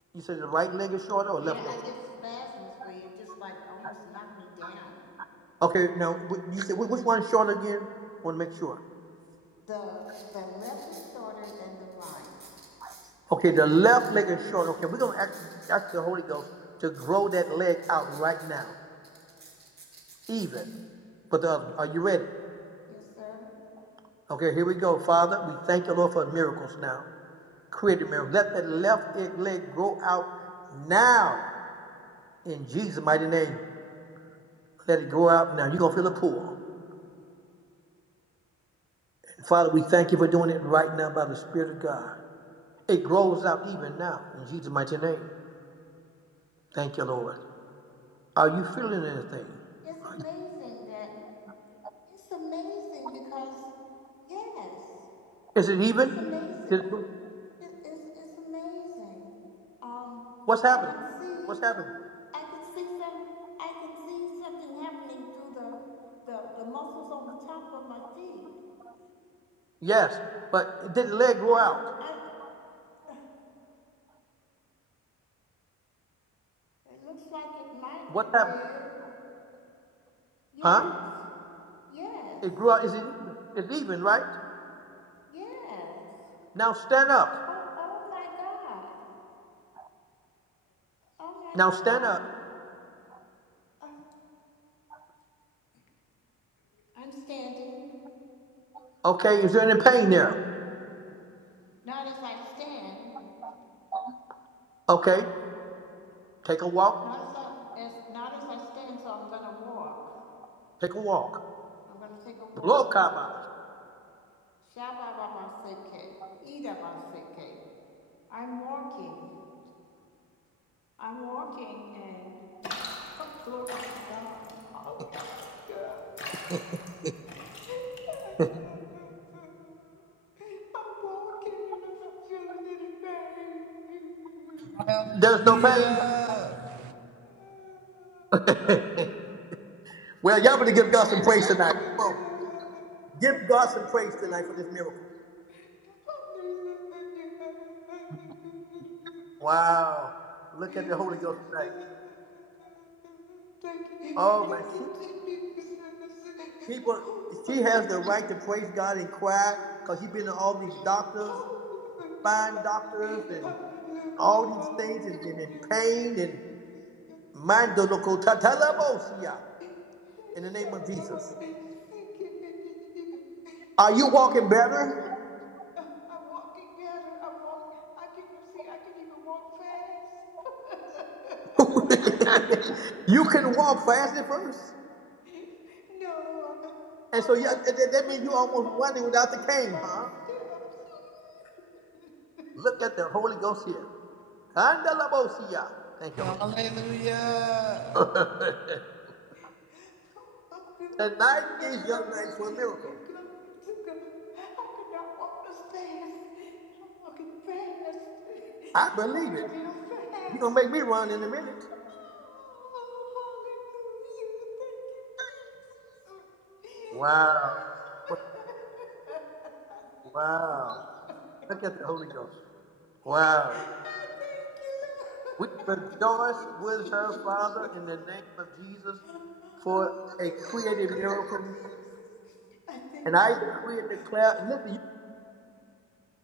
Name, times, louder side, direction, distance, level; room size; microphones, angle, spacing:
voice 1, 0.1-1.8 3.8-3.9 4.6-4.7 5.6-7.9 8.2-8.8 12.8-12.9 13.3-16.5 16.8-18.7 20.3-20.7 21.3-22.3 24.3-27.0 27.7-30.3 30.7-31.4 32.5-33.6 34.9-36.5 39.4-42.2 42.9-45.3 46.7-47.4 48.4-49.5 50.0-50.1 55.6-56.2 56.7-57.0 60.5-60.9 61.5-61.8 68.9-69.0 69.8-70.2 70.5-71.8 78.1-78.5 80.6-80.9 82.4-84.2 86.5-87.3 89.8-89.9 91.5-92.2 99.0-100.4 103.4-103.5 103.9-104.1 104.9-105.3 106.4-107.0 110.8-111.4 112.6-113.4 126.5-127.1 128.4-128.5 135.2-136.0 138.3-139.1 139.9-142.1 143.2-144.9 149.4-150.1 150.5-151.7 154.2-154.5 156.7-157.0 157.5-159.6 159.9-161.3 162.2-163.4 164.2-166.4 167.3-169.4 170.4-170.6 173.8-175.2 181.6-184.6 187.1-190.1 192.6-193.9 194.5-195.7 196.0-196.3 197.9-198.8 201.0-202.9 208.7-209.5 210.4-211.5 215.2-215.3 216.9-217.5 220.1-220.8 221.5-222.3 223.1-223.5 225.7-229.0 229.7-229.9 230.2-231.4 233.1-234.8, right 4 dB, 15° right, 0.4 m, -25 dB
voice 2, 1.4-5.1 9.7-12.3 22.9-23.5 49.8-51.1 51.7-51.8 52.1-53.6 54.2-54.8 56.2-56.7 57.6-59.3 59.8-60.3 60.7-61.6 62.3-63.3 63.6-65.8 66.2-68.5 71.5-71.6 72.0-72.2 73.1-73.3 76.8-78.9 80.5-81.1 81.9-82.5 85.3-86.1 87.5-88.9 91.2-92.2 93.8-93.9 96.9-97.8 101.8-103.1 107.0-110.1 111.9-112.8 114.7-116.2 116.4-117.6 118.3-119.3 121.0-122.4 123.2-126.0 126.3-126.8 127.6-130.0 130.4-134.8 136.2-136.3 136.9-137.0 137.2-138.3 141.0-143.2 143.9-144.7 145.5-149.5 150.7-151.3 151.6-157.6 157.8-158.3 159.4-159.7 160.2-160.8 161.2-165.7 166.4-167.5 169.6-169.7 170.1-171.5 171.9-173.6 174.0-174.1 175.8-180.1 180.4-182.5 185.2-186.7 187.1-188.9 189.3-192.1 192.4-192.6 199.3-201.1 201.6-204.1 204.3-208.8 209.1-210.4 211.2-216.3 216.6-220.2 220.6-221.2 223.1-226.0 226.4-227.2 227.6-227.7 229.0-232.4 232.7-233.5 233.9-234.1 234.3-234.4, left 4 dB, 75° left, 1.3 m, -40 dB
sound 1, 9.3-9.4 10.0-11.1 11.4-11.5 11.9-13.0 13.4-16.0 16.3-16.4 16.8-18.6 19.0-20.8 21.4-21.7, right 4 dB, 35° right, 2.1 m, -51 dB
sound 2, 122.6-128.6, left 2 dB, 40° left, 1.8 m, -41 dB
voice 3, 134.6-136.9 196.1-198.0, right 12 dB, 75° right, 0.6 m, -29 dB
16.5 x 11.5 x 2.8 m
cardioid pair, 90°, 30 cm